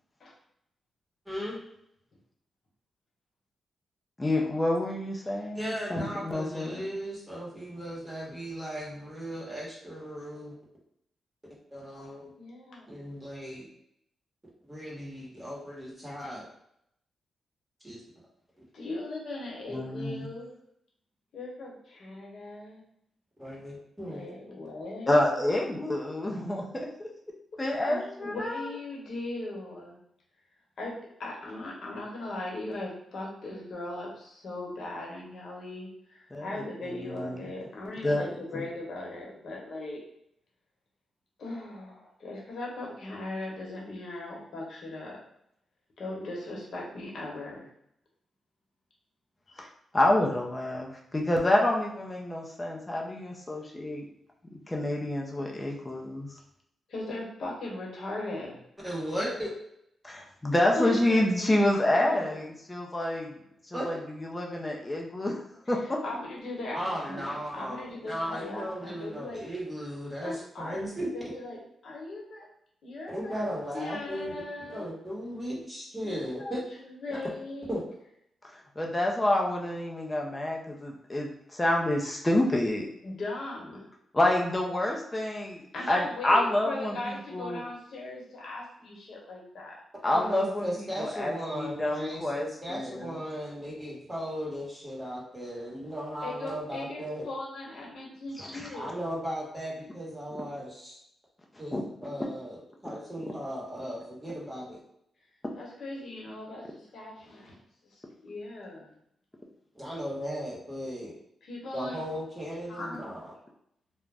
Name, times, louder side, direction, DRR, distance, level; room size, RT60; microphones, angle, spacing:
voice 1, 1.3-1.6 5.5-10.5 11.7-12.3 12.9-13.7 14.7-16.4 17.8-18.0 23.4-24.3 58.8-59.5 63.7-63.9 66.7-71.1 73.1-74.3 74.7-76.6 77.1-77.2 77.7-77.8 90.1-97.3 98.7-101.0 101.6-101.7 102.0-104.8 109.7-111.1 111.7-113.3, equal, 10° right, -5 dB, 1.1 m, -36 dB
voice 2, 4.2-6.9 19.7-20.3 25.1-27.1 27.6-28.7 36.3-36.5 36.8-37.5 38.0-38.6 49.6-49.7 49.9-54.1 54.5-56.3 60.0-63.3 63.7-65.4 65.7-66.0 78.4-82.9 84.1-87.6 90.0-90.7 91.0-93.2 98.4-98.7 101.7-101.8 102.8-102.9, left 1 dB, 20° left, -1 dB, 0.5 m, -28 dB
voice 3, 12.4-13.1 18.7-20.5 21.3-22.8 24.1-25.1 27.5-30.0 30.8-40.0 41.4-45.2 46.0-47.7 56.9-58.7 60.7-61.4 61.8-62.4 66.0-69.4 70.2-70.8 71.1-72.5 72.8-73.4 73.7-74.9 76.0-77.7 83.0-83.8 85.7-89.8 96.2-99.0 105.5-107.6 107.9-109.0 111.4-112.0 112.7-113.1, left 2 dB, 65° left, -3 dB, 0.9 m, -39 dB
2.4 x 2.1 x 3.3 m, 0.75 s
cardioid pair, 90°, 0 cm